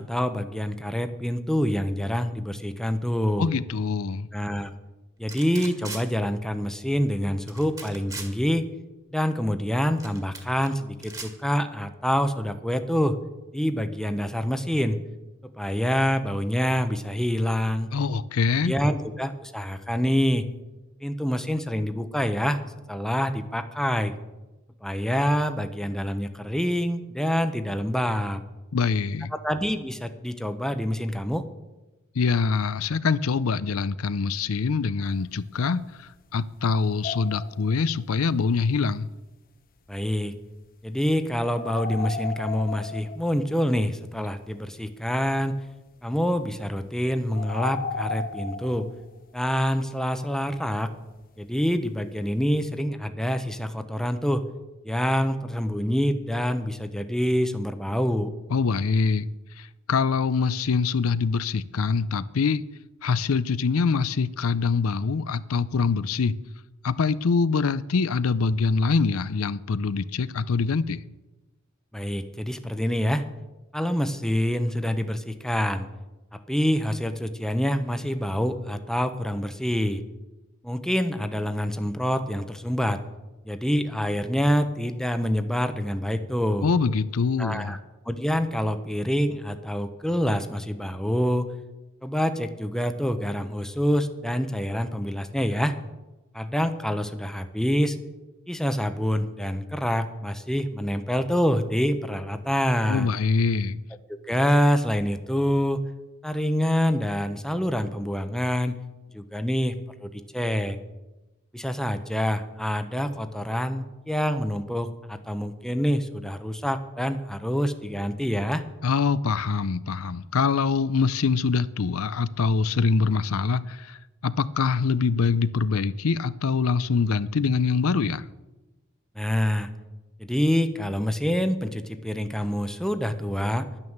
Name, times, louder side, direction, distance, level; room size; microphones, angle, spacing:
voice 1, 0.0-3.5 4.3-4.7 5.2-8.6 9.1-13.2 13.5-15.0 15.4-17.9 18.6-20.4 21.0-22.6 22.9-24.1 24.8-28.4 29.3-31.4 39.9-40.3 40.8-45.6 46.0-48.9 49.3-50.9 51.4-54.5 54.8-58.3 71.9-73.3 73.7-75.9 76.3-80.0 80.6-83.0 83.4-86.7 87.4-87.8 88.1-91.5 92.0-95.7 96.3-98.0 98.5-103.1 104.3-105.8 106.2-108.8 109.1-109.8 110.0-110.8 111.5-118.6 129.2-129.7 130.2-133.7, equal, ahead, 0.7 m, -26 dB
voice 2, 3.4-4.3 17.9-18.7 28.7-29.3 32.1-39.1 58.5-59.3 59.6-62.6 63.0-66.4 66.8-71.0 86.6-87.8 102.9-103.8 118.8-124.0 124.2-128.3, left 5 dB, 75° left, 0.5 m, -24 dB
sound 1, 5.3-6.0 7.5-8.3 10.0-10.7 11.0-11.3, right 3 dB, 15° right, 1.7 m, -38 dB
sound 2, 35.1-35.2 35.6-36.4 36.8-37.9 41.5-43.5 44.2-44.3 44.6-44.7 45.1-45.4 46.3-46.7 47.3-49.3 51.5-51.6 52.4-52.5, left 4 dB, 45° left, 0.8 m, -35 dB
10.5 x 9.7 x 7.2 m
head